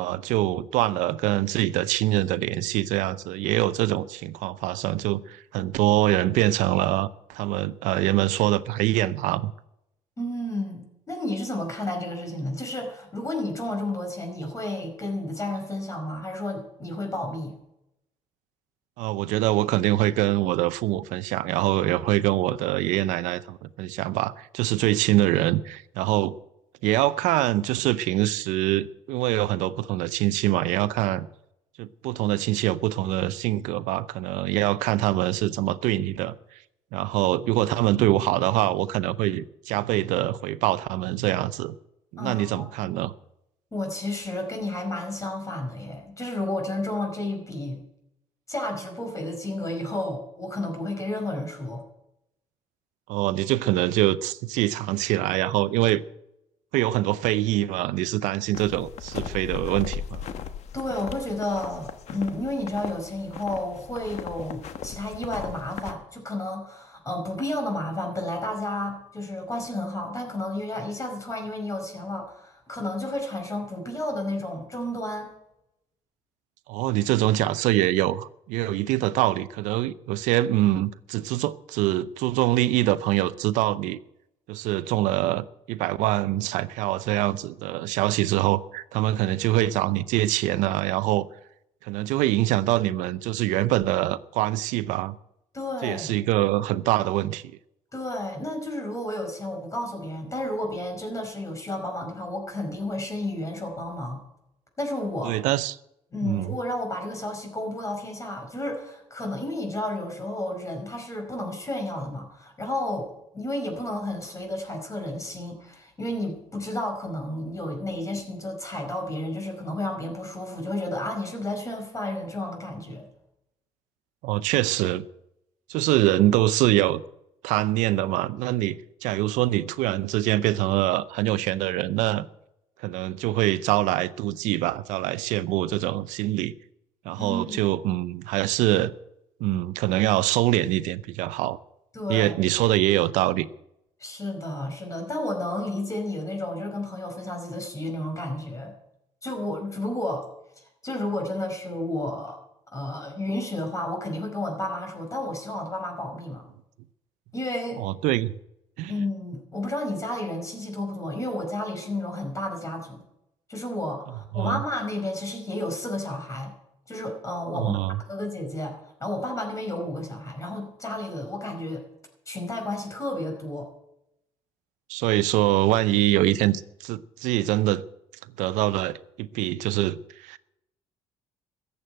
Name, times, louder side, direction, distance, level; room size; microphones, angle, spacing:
voice 1, 0.0-9.5 19.0-26.4 26.8-31.3 31.8-36.3 36.9-41.8 42.1-43.1 53.1-56.0 56.7-60.2 76.7-84.0 84.5-91.2 91.8-95.1 95.8-97.4 105.2-105.8 106.2-106.5 124.2-125.0 125.7-127.0 127.4-132.3 132.8-136.5 137.0-138.9 139.4-141.6 142.1-143.5 157.8-158.3 158.8-158.9 164.3-164.6 167.5-168.0 174.9-177.8 178.4-180.4, right 15 dB, 90° right, 0.6 m, -24 dB
voice 2, 10.2-17.6 42.2-43.0 43.7-47.8 48.5-51.8 60.7-75.3 95.5-96.1 97.9-104.2 104.8-105.4 106.1-113.1 113.3-123.1 137.2-137.6 141.9-142.4 144.0-148.7 149.2-150.3 150.8-152.4 152.7-156.4 157.3-157.8 158.9-163.0 163.5-166.5 166.9-167.8 168.0-171.8 172.3-173.7, left 1 dB, 25° left, 4.9 m, -31 dB
sound 1, 58.5-65.9, left 8 dB, 65° left, 1.1 m, -37 dB
14.5 x 8.2 x 9.0 m
cardioid pair, 90°, 12 cm